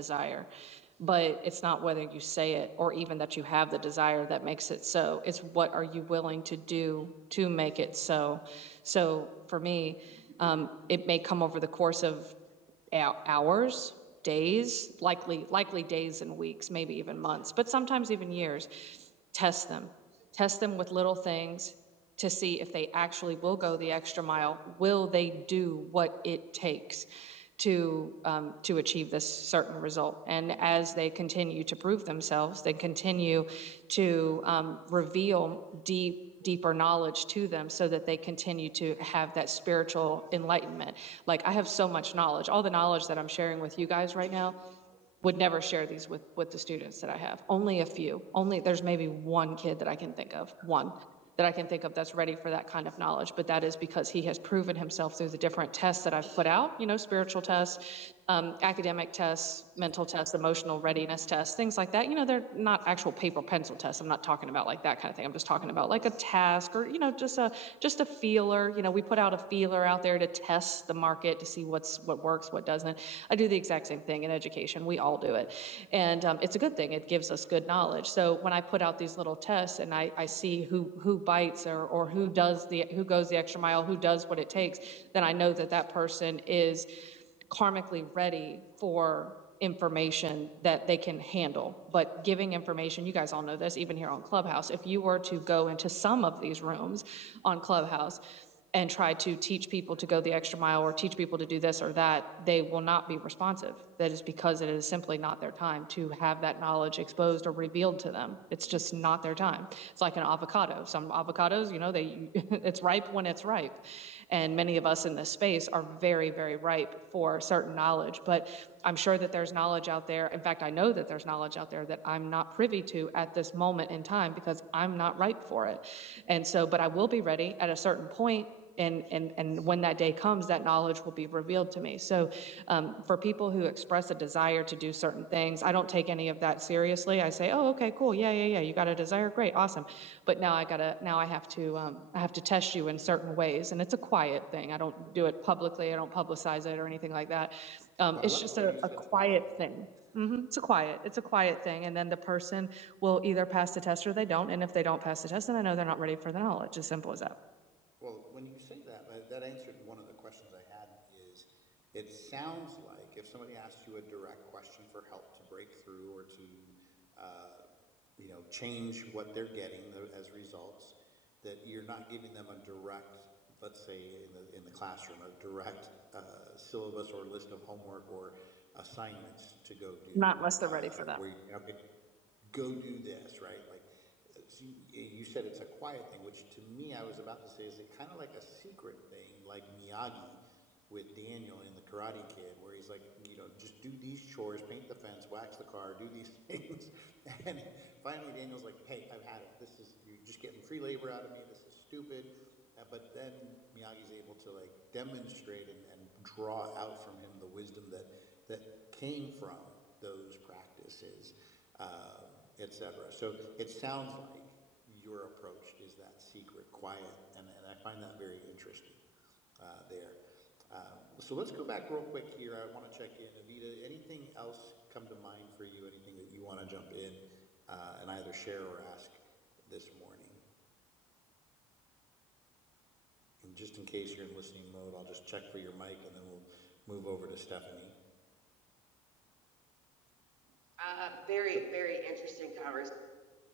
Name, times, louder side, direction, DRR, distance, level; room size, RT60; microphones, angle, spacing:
voice 1, 0.0-12.3 12.9-13.9 14.2-19.1 19.3-19.9 20.3-21.7 22.2-36.1 36.4-44.6 45.2-50.9 51.4-87.2 87.5-89.3 89.6-98.4 98.7-128.5 128.8-148.7 149.1-149.9 150.1-157.3 180.1-181.2, right 9 dB, 40° right, 17 dB, 1.0 m, -31 dB
voice 2, 148.1-149.4 158.0-161.7 161.9-166.9 167.2-167.7 168.2-173.3 173.6-175.8 176.1-181.6 182.4-190.6 190.9-202.5 202.7-208.6 208.9-214.4 214.8-218.8 219.2-227.4 227.7-229.3 229.7-230.4 233.4-237.9, right 3 dB, 20° right, 7 dB, 4.2 m, -48 dB
voice 3, 240.8-242.9, right 7 dB, 75° right, 7 dB, 2.4 m, -38 dB
27.5 x 19.0 x 9.6 m, 1.4 s
figure-of-eight pair, 55°, 17 cm